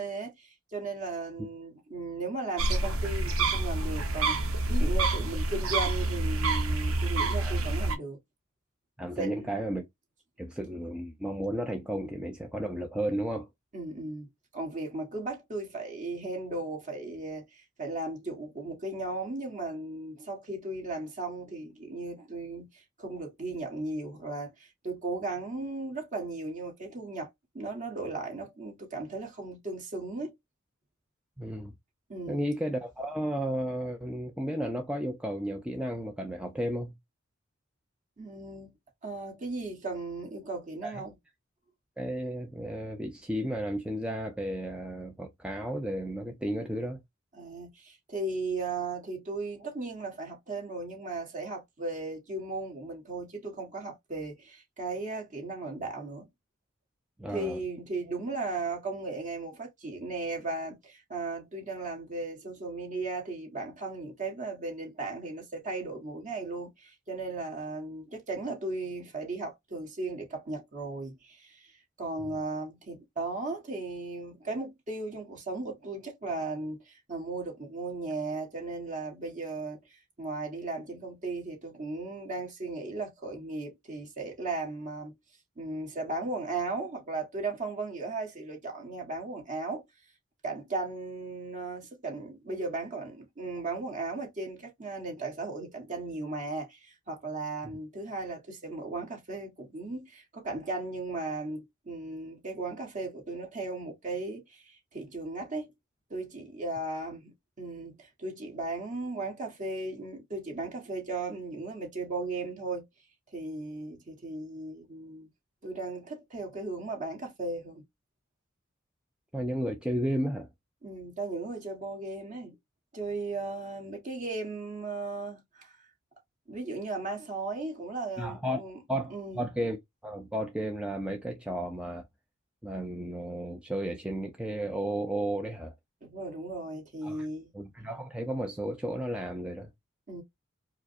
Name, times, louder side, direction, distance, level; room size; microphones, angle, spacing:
voice 1, 0.0-8.2 9.2-9.5 13.7-27.3 27.5-30.3 32.1-32.5 38.2-38.7 39.0-41.1 46.5-46.7 47.3-56.3 57.3-71.7 72.0-85.1 85.6-89.8 90.4-105.7 106.1-112.8 113.3-115.3 115.6-117.8 120.8-122.6 122.9-125.9 126.5-128.8 129.1-129.5 136.0-137.5 140.1-140.2, right 3 dB, 35° right, 1.5 m, -36 dB
sound 1, 2.6-8.0, right 2 dB, 70° right, 0.9 m, -27 dB
voice 2, 9.0-9.8 10.4-13.5 31.4-31.7 32.3-37.0 40.8-41.0 42.0-47.0 57.2-57.6 72.2-72.3 97.6-97.7 119.3-120.5 128.2-128.6 128.9-129.8 130.0-132.1 132.6-135.7 137.0-137.3 137.5-139.7, right 1 dB, 5° right, 0.5 m, -33 dB
4.7 x 2.1 x 2.6 m
head